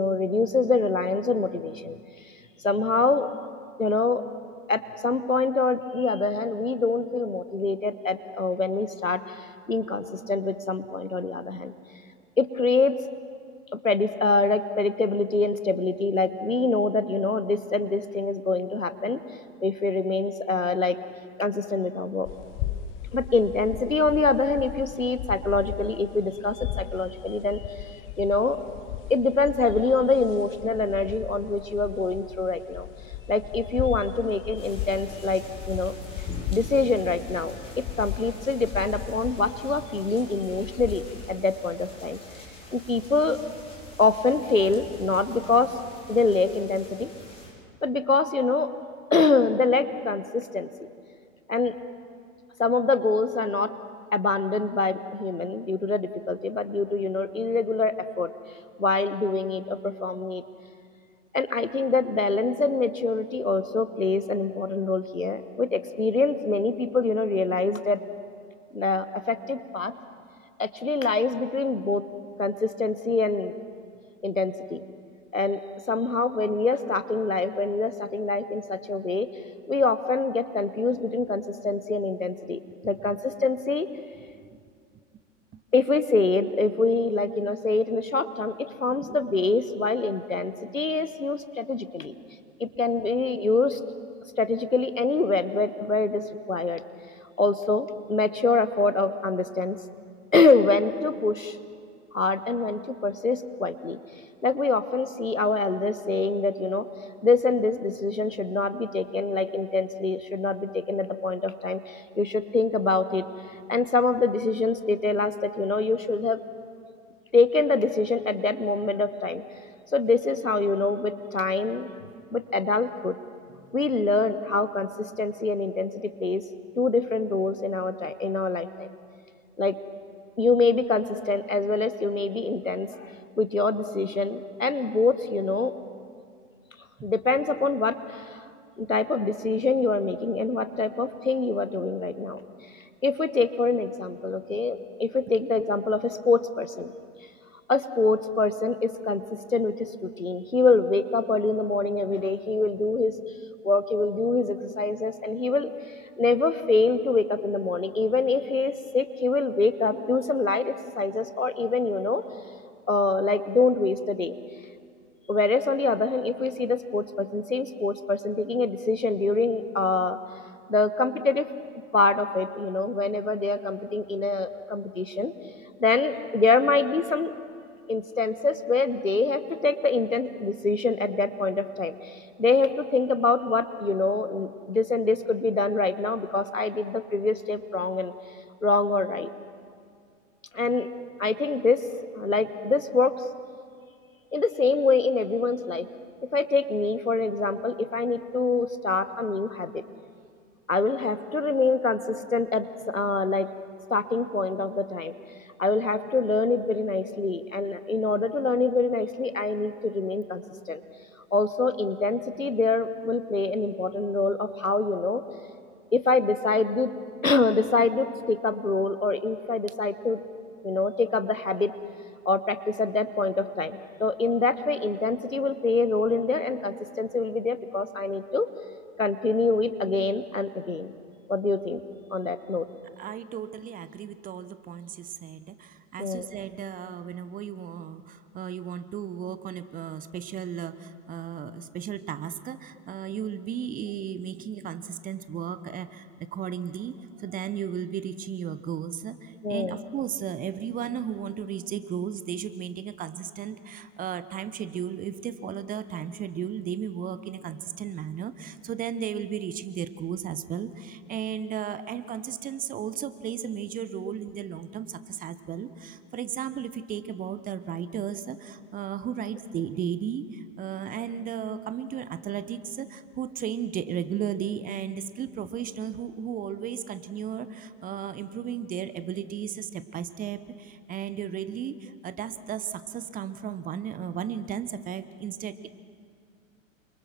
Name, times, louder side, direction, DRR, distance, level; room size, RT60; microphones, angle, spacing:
voice 1, 0.0-2.0 2.6-3.3 3.8-4.2 4.7-11.7 12.4-13.0 13.7-19.2 19.6-21.0 21.4-22.3 23.1-27.6 28.2-28.6 29.1-32.9 33.3-35.9 36.5-41.0 41.3-42.2 42.7-43.4 44.0-45.7 46.1-47.1 47.8-48.7 49.1-50.7 51.5-51.7 52.6-53.7 54.1-58.3 58.8-60.4 61.3-68.0 68.7-69.9 70.6-72.0 72.4-73.5 74.2-74.8 75.3-75.6 75.9-79.3 79.7-83.9 85.7-92.1 92.6-93.8 94.4-96.2 96.5-96.8 97.4-99.8 100.3-101.6 102.1-104.0 104.4-106.9 107.2-113.2 113.7-116.4 117.3-119.4 119.9-121.9 122.3-123.2 123.7-126.4 126.8-128.9 129.6-129.8 130.4-135.7 137.0-138.4 138.8-142.4 143.0-146.9 147.7-149.2 149.5-153.1 153.6-155.7 156.2-162.2 162.9-164.3 165.3-170.2 170.7-171.5 171.9-175.3 175.8-177.3 177.9-188.1 188.6-189.3 190.5-190.9 191.2-191.8 192.2-193.1 194.3-195.9 196.3-199.8 200.7-203.5 203.9-205.1 205.6-210.8 211.3-215.2 215.9-216.9 217.2-220.2 220.6-221.7 222.2-228.5 229.0-230.9 231.3-231.8 232.1-232.7 236.0-236.3 249.4-249.8, left 3 dB, 90° left, 12 dB, 1.2 m, -25 dB
sound 1, 22.3-41.4, left 12 dB, 30° left, 0.8 m, -37 dB
sound 2, 34.6-47.5, left 1 dB, 15° left, 7.0 m, -44 dB
voice 2, 233.0-285.7, right 9 dB, 20° right, 14 dB, 1.1 m, -35 dB
28.5 x 25.5 x 6.1 m, 2.2 s
figure-of-eight pair, 100°, 39 cm